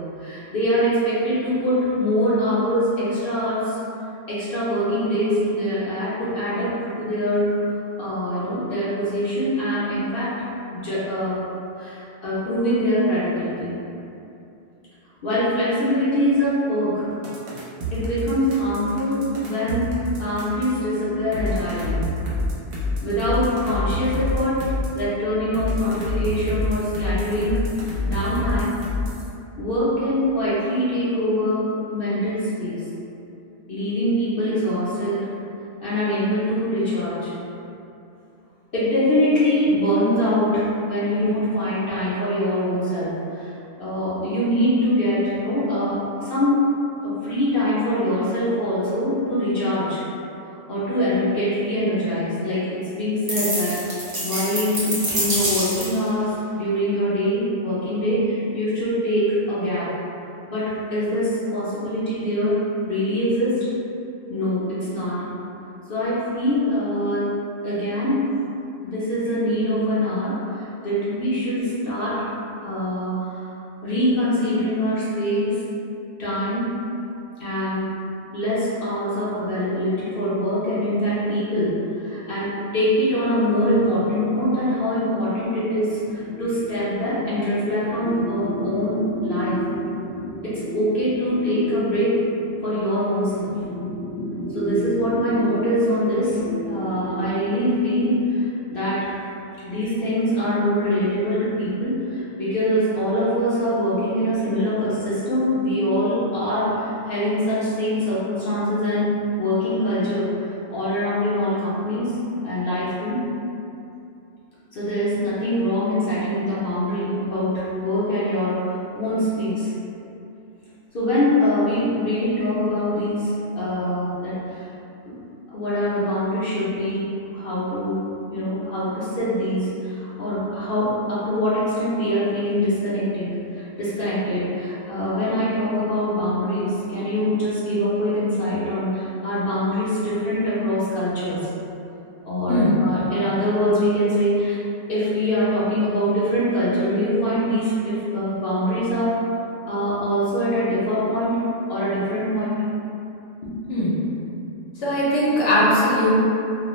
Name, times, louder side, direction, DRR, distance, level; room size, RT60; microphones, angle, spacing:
voice 1, 0.0-3.8 4.3-7.5 8.0-11.4 11.8-13.7 15.2-17.1 17.9-22.0 23.0-24.7 24.9-27.6 28.0-28.8 29.6-32.8 33.7-35.3 35.8-37.3 38.7-43.5 43.8-46.6 47.0-50.0 50.7-53.8 54.2-59.9 60.5-63.7 64.3-65.3 65.9-67.3 67.6-68.2 68.8-73.5 73.8-75.6 76.2-76.7 77.4-77.9 78.3-89.6 90.4-92.2 92.6-93.5 94.5-99.1 99.7-112.2 112.4-113.2 114.7-119.7 120.9-124.7 125.5-128.0 128.3-141.4 142.2-144.6 144.9-149.2 149.7-151.4 151.7-152.7 153.4-153.8, equal, 60° left, -10 dB, 0.8 m, -23 dB
sound 1, 17.2-20.8 21.3-25.0 25.5-29.3, left 2 dB, 65° right, 0.8 m, -27 dB
sound 2, 53.3-56.1, right 1 dB, 35° right, 0.4 m, -26 dB
sound 3, 85.8-98.1, right 1 dB, 35° left, 0.4 m, -33 dB
voice 2, 142.5-142.8 153.7-154.0 154.8-156.1, left 1 dB, 85° left, -8 dB, 1.0 m, -19 dB
2.4 x 2.1 x 2.9 m, 2.7 s
omnidirectional pair, 1.2 m